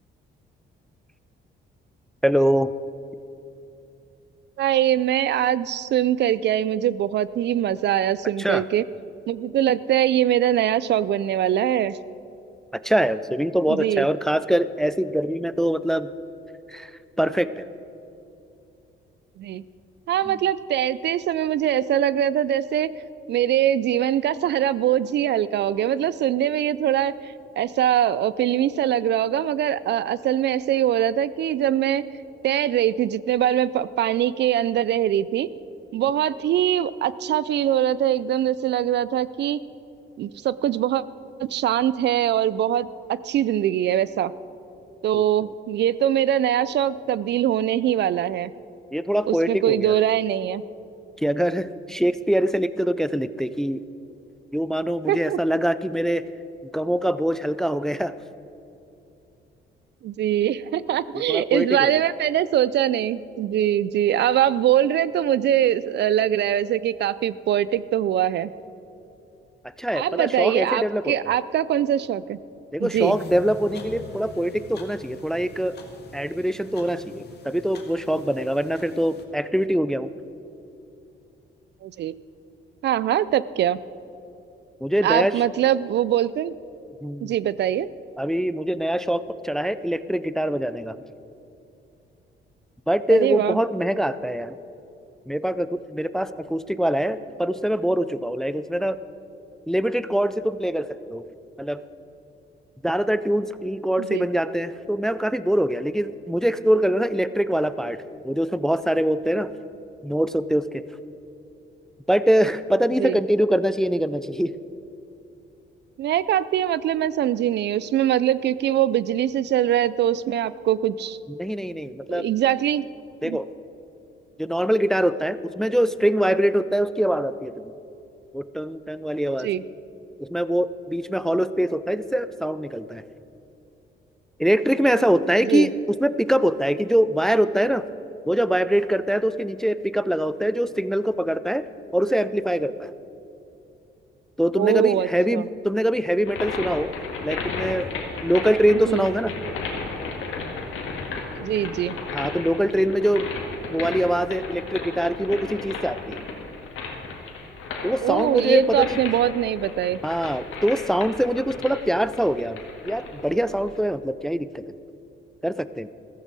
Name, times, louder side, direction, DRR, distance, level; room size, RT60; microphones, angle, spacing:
voice 1, 2.2-2.7 8.4-8.6 12.7-16.1 16.7-16.9 17.2-17.7 20.3-20.4 45.1-45.2 48.9-49.9 51.2-53.8 54.5-56.2 56.7-58.1 61.3-62.0 69.8-71.3 72.7-75.8 76.1-80.1 84.8-85.4 87.0-87.3 88.2-91.0 92.9-94.6 95.3-99.0 99.7-101.2 101.6-101.8 102.8-109.5 110.0-110.8 112.1-114.5 121.4-122.3 123.2-123.5 124.4-127.6 128.3-129.5 130.2-133.0 134.4-137.8 138.3-141.6 141.9-142.9 144.4-146.9 147.2-147.9 148.2-149.3 152.1-153.3 153.7-156.2 157.8-159.0 160.0-162.6 162.9-164.6 165.4-165.9, equal, ahead, 14 dB, 0.4 m, -23 dB
voice 2, 4.6-8.8 9.3-12.0 13.7-14.1 19.4-19.6 20.1-22.9 23.3-32.0 32.4-35.5 35.9-39.6 40.2-41.0 41.4-44.3 45.0-48.5 49.3-50.6 55.1-55.4 60.0-68.5 69.9-72.4 72.8-73.2 81.8-82.1 82.8-83.8 85.0-86.5 87.2-87.9 93.1-93.6 104.0-104.3 113.0-113.2 116.0-121.2 122.1-122.8 123.2-123.4 129.4-129.6 135.4-135.7 144.6-145.4 148.9-149.1 151.3-152.0 158.0-160.0, right 11 dB, 60° right, 18 dB, 0.4 m, -22 dB
sound 1, 72.9-79.2, left 3 dB, 55° left, 1.7 m, -44 dB
sound 2, 146.3-163.8, left 4 dB, 85° left, 1.9 m, -34 dB
14.5 x 14.5 x 4.1 m, 2.7 s
cardioid pair, 90°, 20 cm